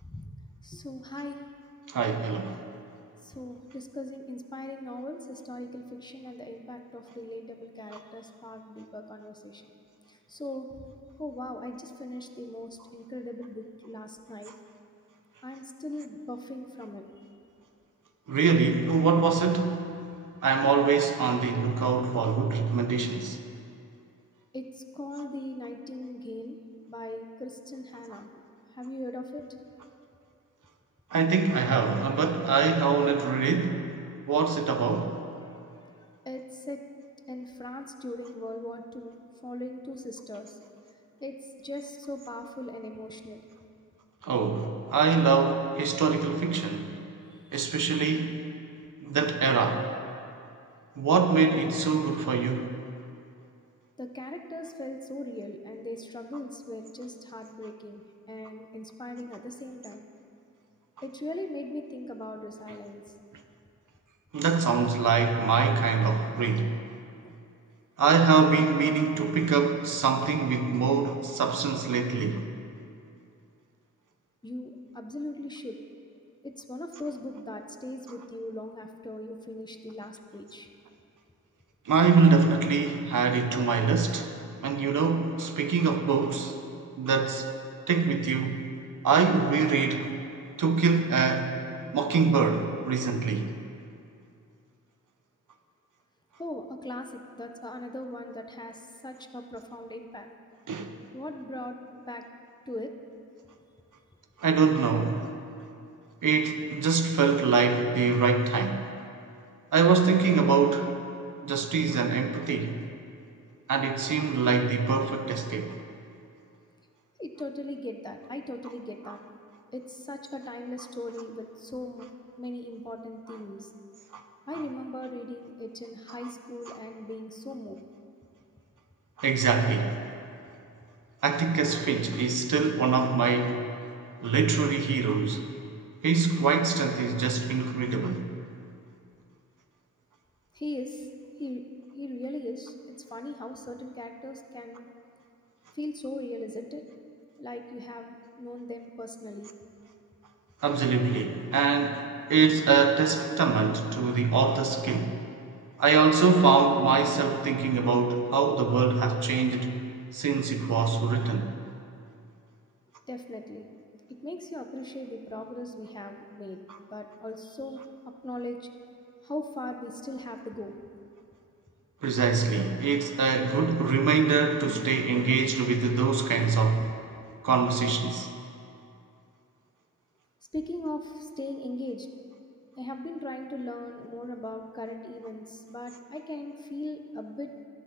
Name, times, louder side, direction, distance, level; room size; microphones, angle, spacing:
voice 1, 0.6-1.5 2.5-2.6 3.2-9.6 10.1-10.9 11.2-14.5 15.4-17.2 24.5-26.6 26.9-28.3 28.7-29.5 35.5-35.9 36.3-36.8 37.3-40.6 41.2-41.3 41.6-43.5 47.3-47.6 54.0-58.0 58.3-60.0 61.0-63.0 67.2-67.3 74.4-75.8 76.4-80.7 96.4-100.3 101.1-102.2 102.7-102.9 117.2-119.2 119.7-122.1 122.4-123.7 124.5-127.8 140.5-141.1 141.4-141.6 141.9-142.7 143.1-144.9 145.7-146.8 147.4-149.5 163.1-163.8 164.1-166.6 166.9-167.8 168.2-168.7 169.2-170.7 173.1-173.2 174.6-175.6 176.8-176.9 180.5-182.1 182.8-187.5, left 1 dB, 15° left, 0.9 m, -39 dB
voice 2, 1.9-2.6 18.3-20.0 20.4-23.4 31.1-33.9 34.3-35.2 44.2-47.0 47.5-48.5 49.0-49.9 51.0-52.7 64.3-66.8 68.0-72.5 81.9-84.3 84.6-86.6 87.0-87.5 87.9-88.7 89.0-90.1 90.6-91.5 91.9-93.5 100.7-100.9 104.4-105.3 106.2-108.9 109.7-110.9 111.4-112.8 113.7-115.8 124.1-124.2 126.7-126.8 129.2-130.0 131.2-133.7 134.2-135.4 136.0-138.3 150.6-155.2 155.8-159.8 160.1-161.5 172.0-176.9 177.4-178.3, right 5 dB, 70° right, 0.9 m, -24 dB
12.5 x 10.5 x 3.8 m
cardioid pair, 60°, 32 cm